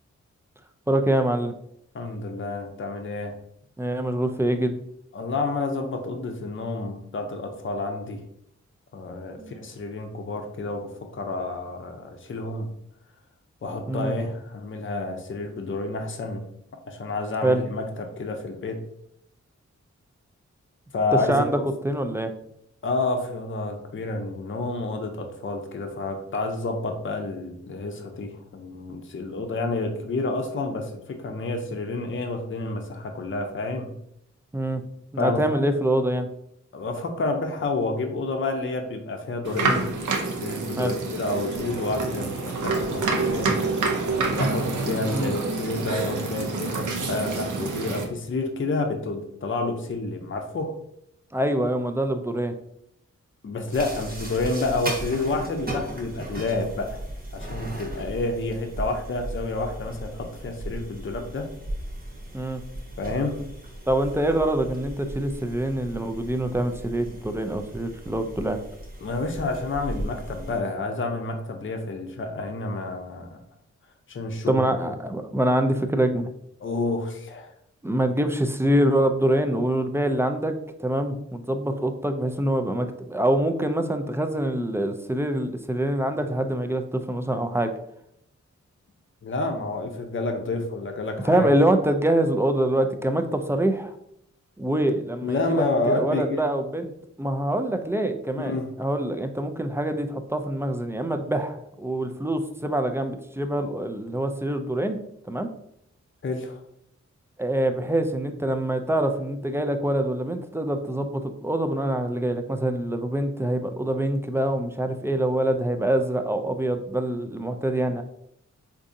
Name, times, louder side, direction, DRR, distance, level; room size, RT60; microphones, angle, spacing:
voice 1, 0.9-1.5 3.8-4.8 9.4-9.6 13.9-14.2 17.4-17.6 21.1-21.6 21.8-22.3 34.5-34.8 35.1-36.3 40.8-40.9 45.1-45.3 51.3-52.5 62.3-62.6 63.9-68.6 74.5-76.3 77.8-80.5 80.8-87.7 91.2-93.9 94.6-96.9 97.2-98.5 98.8-105.0 105.3-105.5 107.4-118.0, right 1 dB, 10° right, 6 dB, 0.3 m, -25 dB
voice 2, 1.9-3.3 5.1-8.2 8.9-12.7 13.6-16.4 16.9-18.8 20.9-21.4 22.8-33.9 35.2-35.6 36.7-39.9 40.4-43.5 44.4-50.7 53.4-57.0 57.3-61.5 63.0-63.4 69.0-73.4 74.1-74.6 76.6-77.5 89.2-91.5 95.2-96.4 98.4-98.7 106.2-106.6, left 3 dB, 45° left, 4 dB, 0.6 m, -29 dB
sound 1, 39.4-48.0, right 3 dB, 85° right, 0.6 m, -27 dB
sound 2, 53.7-70.6, right 1 dB, 30° right, 1.0 m, -37 dB
3.7 x 2.6 x 2.6 m, 0.74 s
cardioid pair, 55°, 30 cm